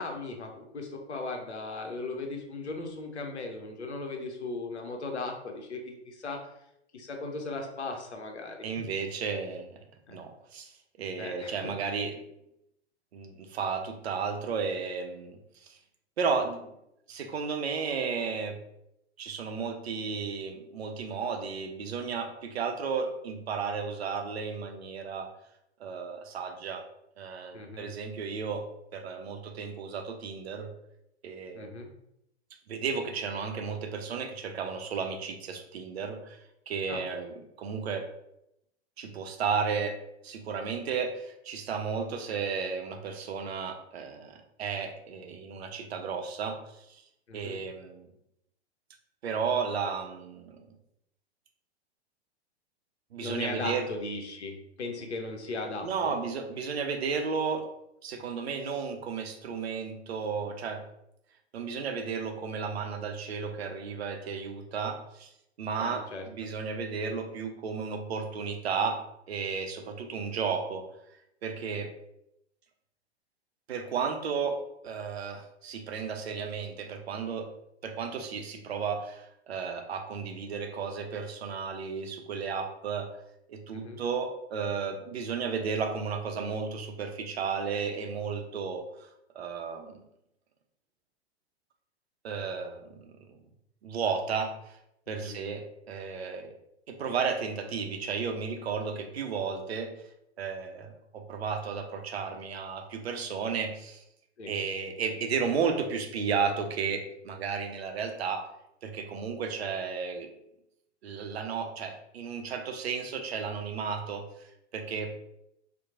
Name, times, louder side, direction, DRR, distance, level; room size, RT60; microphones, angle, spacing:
voice 1, 0.0-6.4 6.9-8.9 10.1-10.2 11.2-11.7 27.5-27.9 31.5-31.9 36.9-37.0 47.3-47.6 53.2-56.2 65.8-66.2 83.7-84.0 95.1-95.4 104.4-104.5, left 3 dB, 80° left, 3 dB, 0.7 m, -37 dB
voice 2, 8.6-9.8 10.1-12.2 13.1-15.8 16.2-16.7 17.1-18.6 19.2-25.3 25.8-26.8 27.2-28.6 28.9-30.7 31.2-31.7 32.7-36.4 36.7-38.1 39.0-40.0 40.2-47.0 47.3-48.1 49.2-50.7 53.1-53.9 55.8-57.7 58.0-60.8 61.5-65.3 65.6-69.0 69.3-70.9 71.4-71.9 73.7-77.5 77.8-83.1 83.5-89.1 89.3-90.0 92.2-93.4 93.8-94.8 95.1-96.5 96.9-100.0 100.4-104.0 104.5-108.5 108.8-110.3 111.0-114.5 114.7-115.1, right 5 dB, 65° right, 4 dB, 0.5 m, -33 dB
2.8 x 2.1 x 2.4 m, 0.80 s
figure-of-eight pair, 100°, 34 cm